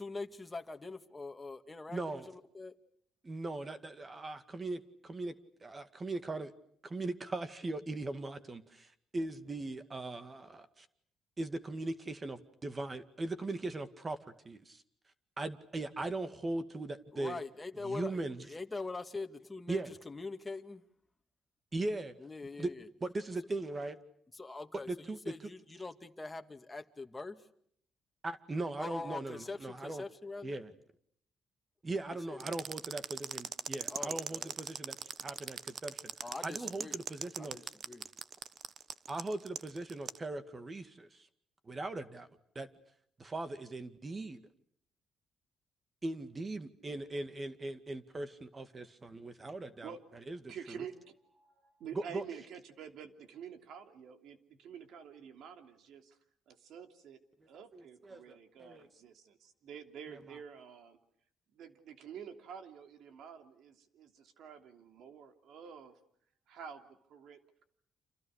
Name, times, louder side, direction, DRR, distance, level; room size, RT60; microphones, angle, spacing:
voice 1, 0.0-2.8 17.1-20.8 22.2-22.9 24.3-27.5 28.8-30.5 32.1-32.5 33.9-34.8 36.2-37.0 37.4-38.1, left 3 dB, 20° left, 5 dB, 2.3 m, -43 dB
voice 2, 1.9-2.3 3.2-5.3 5.6-6.5 6.8-10.9 11.4-14.2 14.5-14.8 15.4-17.4 17.9-18.4 19.7-19.9 21.7-22.1 22.6-22.7 23.0-24.0 24.9-25.2 28.2-30.0 30.4-30.7 31.8-34.9 35.2-36.1 36.4-37.6 39.1-41.3 41.7-42.3 42.6-42.7 43.2-44.4 46.0-49.9 50.3-50.4 50.7-50.8 51.9-52.2 57.7-58.9, right 2 dB, 30° right, 11 dB, 2.2 m, -39 dB
sound 1, 32.4-40.2, right 7 dB, 55° right, 1.1 m, -40 dB
voice 3, 49.8-50.1 50.5-56.2 56.5-57.2 57.5-61.0 61.5-66.0 66.5-67.6, right 7 dB, 75° right, 7 dB, 3.1 m, -49 dB
30.0 x 27.5 x 6.6 m, 0.68 s
cardioid pair, 90°, 0 cm